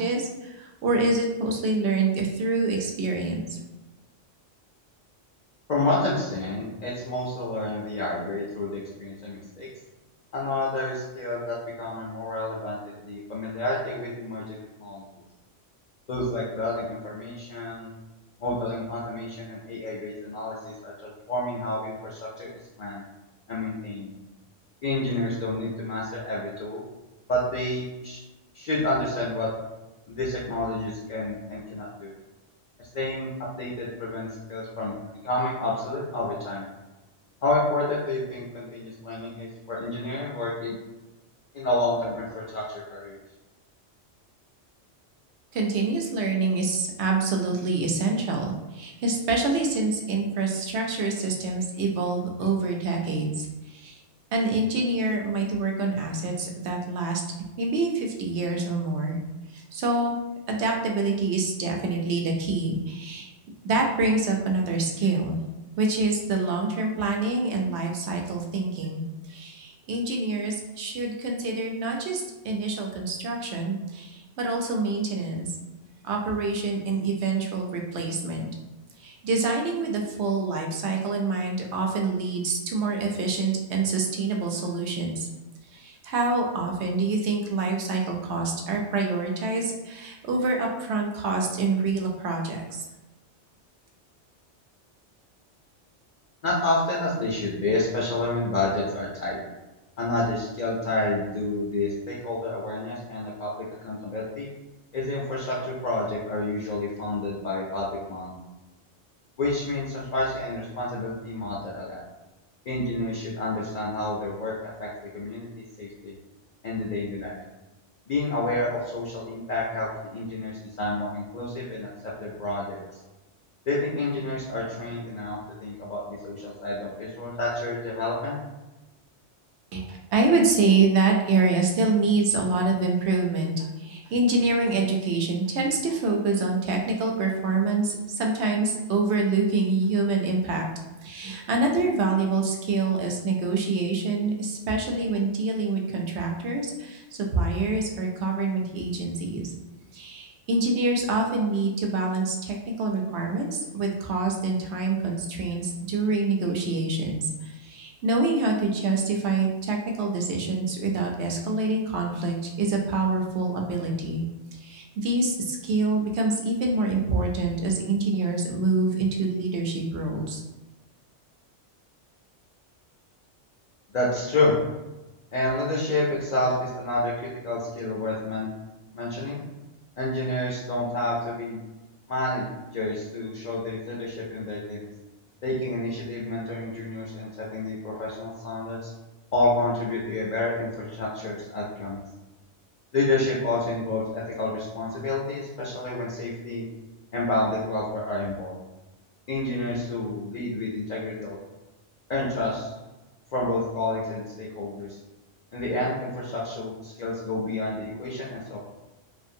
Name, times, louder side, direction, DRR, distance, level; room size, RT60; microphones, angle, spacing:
voice 1, 0.0-3.6 45.5-53.9 54.3-57.2 57.6-59.2 59.5-60.1 60.5-63.3 63.6-65.4 65.8-75.5 76.0-78.5 79.0-85.3 85.7-92.9 129.7-140.7 141.0-149.5 149.9-164.2 164.6-170.4, right 3 dB, 70° right, 1 dB, 0.8 m, -26 dB
voice 2, 5.7-9.7 10.3-15.1 16.1-17.9 18.4-22.5 22.8-23.0 23.5-24.1 24.8-26.8 27.3-28.2 28.5-29.5 30.1-32.1 32.8-34.9 35.2-36.7 37.4-40.8 41.5-43.2 96.4-99.4 100.0-104.5 104.9-108.4 109.4-112.0 112.7-114.9 115.1-116.1 116.6-117.4 118.1-121.9 122.2-122.8 123.7-128.4 173.9-174.5 175.3-178.5 178.9-179.4 180.0-181.6 182.1-182.5 182.7-184.9 185.4-188.9 189.3-192.0 192.9-196.6 197.1-198.6 199.3-201.4 202.1-202.7 203.3-205.0 205.5-208.6, left 2 dB, 55° left, -4 dB, 0.5 m, -29 dB
2.5 x 2.5 x 2.6 m, 1.1 s
omnidirectional pair, 1.2 m